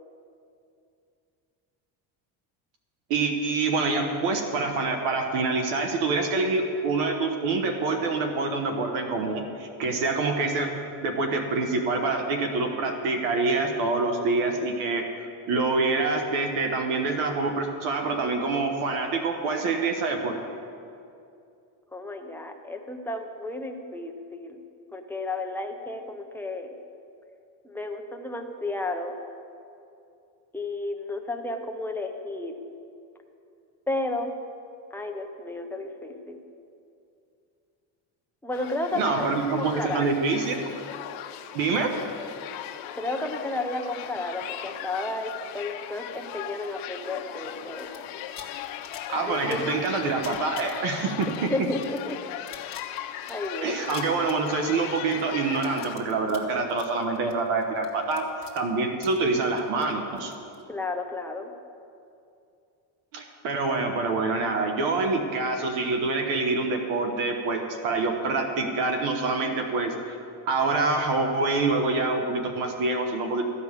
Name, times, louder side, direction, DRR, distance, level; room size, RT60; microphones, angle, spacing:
voice 1, 3.1-15.0 15.5-20.4 38.9-40.7 41.5-41.9 49.1-51.5 53.6-58.2 58.5-60.3 63.1-69.9 70.5-73.4, right 3 dB, 80° right, 4 dB, 1.3 m, -26 dB
voice 2, 21.9-24.6 24.9-26.7 27.6-29.2 30.5-32.5 33.9-34.3 34.9-36.4 38.4-39.3 39.6-40.2 42.9-47.9 49.3-49.7 51.5-52.2 53.3-53.8 60.7-61.5, left 2 dB, 5° left, 3 dB, 0.5 m, -32 dB
sound 1, 38.5-55.9, left 11 dB, 70° left, 0.8 m, -38 dB
sound 2, 47.8-48.0 48.4-60.6, left 7 dB, 25° left, 1.3 m, -47 dB
13.5 x 5.4 x 8.1 m, 2.5 s
cardioid pair, 150°, 49 cm